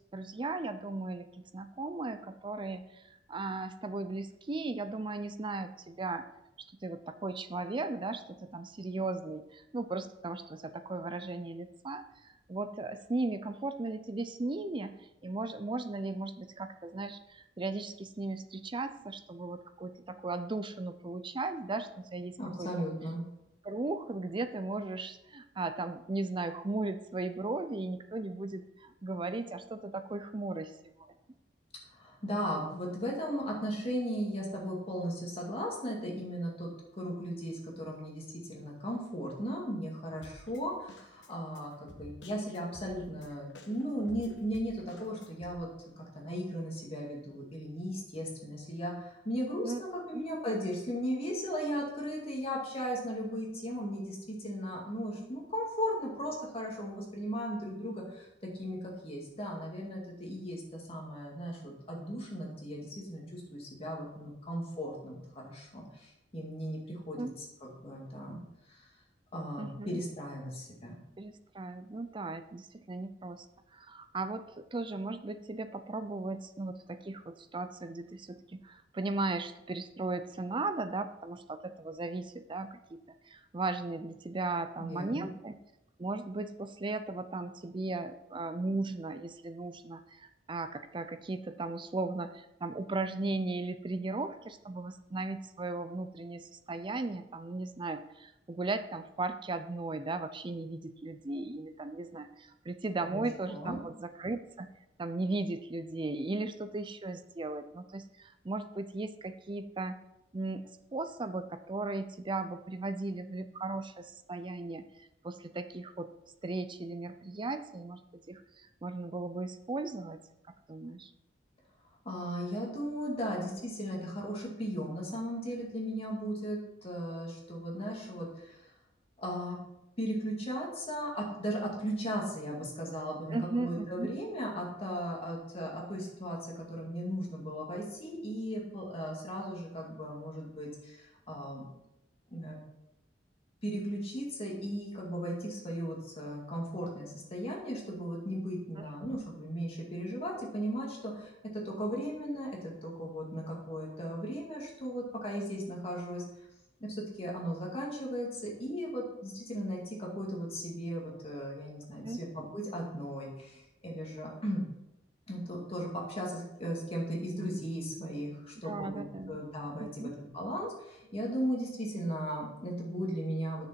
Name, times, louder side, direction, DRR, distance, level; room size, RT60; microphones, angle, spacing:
voice 1, 0.1-6.3 6.8-15.0 15.2-22.7 23.6-30.7 49.6-49.8 50.1-50.2 67.2-67.3 69.6-70.0 71.2-73.5 73.7-83.0 83.3-85.6 86.0-104.7 105.0-110.0 110.3-114.9 115.2-116.1 116.4-120.2 120.7-121.1 133.3-134.1 148.8-148.9 162.0-162.2 168.6-169.4 169.8-170.1, right 3 dB, 25° right, 11 dB, 0.5 m, -37 dB
voice 2, 22.4-23.2 31.9-45.7 46.0-58.3 58.6-68.4 68.7-68.9 69.3-71.0 84.8-85.3 103.1-103.2 103.5-103.8 122.0-128.6 129.2-129.6 130.0-141.6 142.3-142.6 143.6-156.2 156.8-164.7 165.3-173.7, equal, 35° left, -2 dB, 2.3 m, -37 dB
Drum kit, 40.2-45.6, left 2 dB, 80° left, 1.1 m, -53 dB
9.1 x 6.7 x 4.3 m, 0.88 s
head